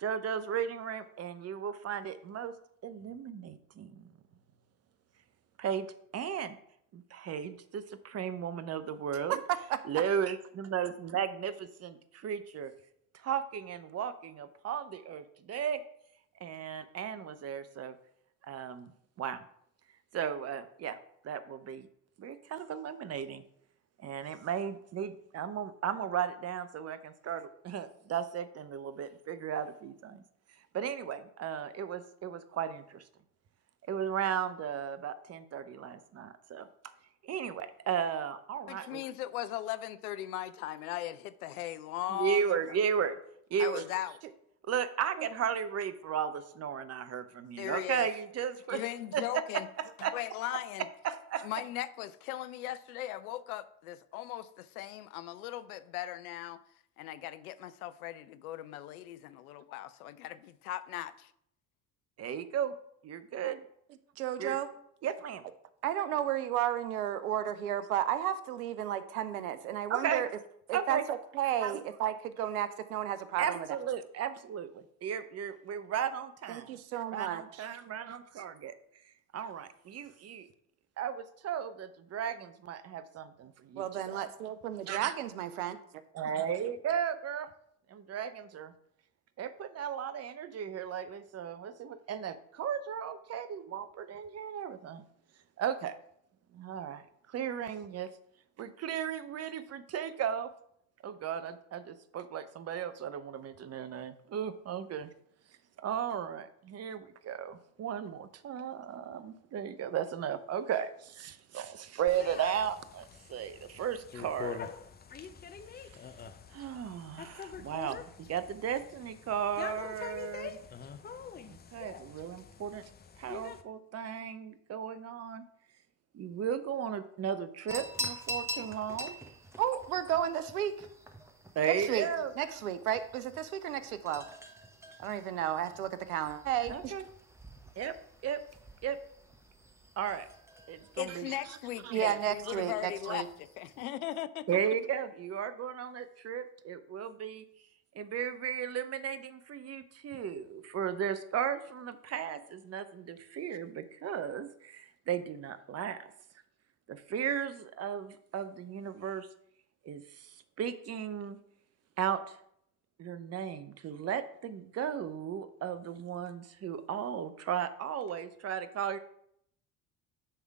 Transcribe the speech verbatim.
JoJo's Reading Room, and you will find it most illuminating. Page and Page, the supreme woman of the world, Lois, the most magnificent creature, talking and walking upon the earth today. And Anne was there, so um, wow. So uh, yeah, that will be very kind of illuminating. And it may need, I'm gonna, I'm gonna write it down so I can start dissecting it a little bit and figure out a few things. But anyway, uh, it was it was quite interesting. It was around uh, about ten thirty last night. So anyway, uh, all right. Which means it was eleven thirty my time, and I had hit the hay long. You were, you were, you I were. was out. Look, I could hardly read for all the snoring I heard from you. There okay, you just you ain't joking, you ain't lying. My neck was killing me yesterday. I woke up this almost the same. I'm a little bit better now, and I got to get myself ready to go to my ladies in a little while. So I got to be top notch. There you go. You're good. JoJo? You're, yes, ma'am. I don't know where you are in your order here, but I have to leave in like ten minutes, and I wonder okay. if, if okay. that's okay. If I could go next, if no one has a problem Absolutely. with that. Absolutely. You're you're we're right on time. Thank you so right much. Right on time. Right on target. All right. You you. I was told that the dragons might have something for you. Well, today. Then let's hear from the dragons, my friend. There you go, girl. Them dragons are, they're putting out a lot of energy here lately, so let's see what, and the cards are all Katie Wampered in here and everything. Okay. All right. Clearing, yes. We're clearing, ready for takeoff. Oh, God, I, I just spoke like somebody else. So I don't want to mention their name. Oh, okay. All right, here we go. One more time. There you go. That's enough. Okay. Gonna spread it out. Let's see. The first card. Are you kidding me? Uh-uh. That's number wow. Four? You got the Destiny card. Yeah, don't tell me anything. Uh-huh. Holy. That's a real important, powerful yeah. thing going on. You will go on another trip before too long. Oh, we're going this week. There next you week. Go. Next week, right? Is it this week or next week, Lo? I don't even know. I have to look at the calendar. Hey. Okay. Yep, yep, yep. All right. It's, it's be... next week. Yeah, next week. Next week. There you go. You are going on that trip. It will be a very, very illuminating for you too. For their scars from the past is nothing to fear because they do not last. The fears of, of the universe is speaking out your name to let the go of the ones who all try always try to call you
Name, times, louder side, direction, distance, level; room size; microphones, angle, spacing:
voice 1, 0.0-2.6 2.8-4.1 5.6-5.9 6.1-6.6 6.9-9.4 9.9-12.7 13.1-15.8 16.4-17.9 18.4-18.9 19.2-19.4 20.1-21.0 21.2-21.9 22.2-23.4 24.0-30.2 30.7-33.0 33.9-36.7 37.2-39.0 42.1-43.2 43.5-43.9 44.7-48.8 49.1-50.1 51.0-51.5 62.2-62.7 63.0-63.6 64.4-64.6 65.0-65.4 69.9-70.2 70.7-71.0 71.6-71.8 73.4-76.7 77.1-78.7 79.3-80.5 81.0-84.3 84.9-85.1 86.1-87.5 87.9-88.7 89.4-95.0 95.6-96.0 96.5-97.0 97.3-98.1 98.6-100.5 101.0-105.1 105.8-114.6 116.5-120.6 121.5-122.8 123.2-125.4 126.1-129.2 131.6-132.3 136.7-137.0 137.8-138.0 138.2-138.4 138.8-139.0 140.0-140.3 140.7-141.6 141.8-142.0 142.5-142.6 143.1-143.2 144.5-147.4 147.9-156.1 156.9-159.3 159.8-161.4 162.0-162.4 163.0-169.0, right 8 dB, 35° right, 0.7 m, -35 dB
voice 2, 38.7-42.6 43.6-44.2 47.6-48.1 48.7-49.7 50.1-50.8 51.4-56.6 57.0-61.3 141.0-143.2 143.6-144.5, left 13 dB, 75° left, 0.6 m, -38 dB
voice 3, 64.2-64.7 65.8-70.3 70.7-73.7 76.5-77.6 83.8-85.8 129.6-130.9 131.9-132.1 132.4-134.2 135.0-136.9 141.9-143.3, right 11 dB, 75° right, 0.8 m, -33 dB
sound 1, 112.1-123.6, left 6 dB, 20° left, 0.7 m, -45 dB
sound 2, 127.7-143.8, equal, 5° right, 1.1 m, -46 dB
9.9 x 3.6 x 4.6 m
hypercardioid pair, 65°, 44 cm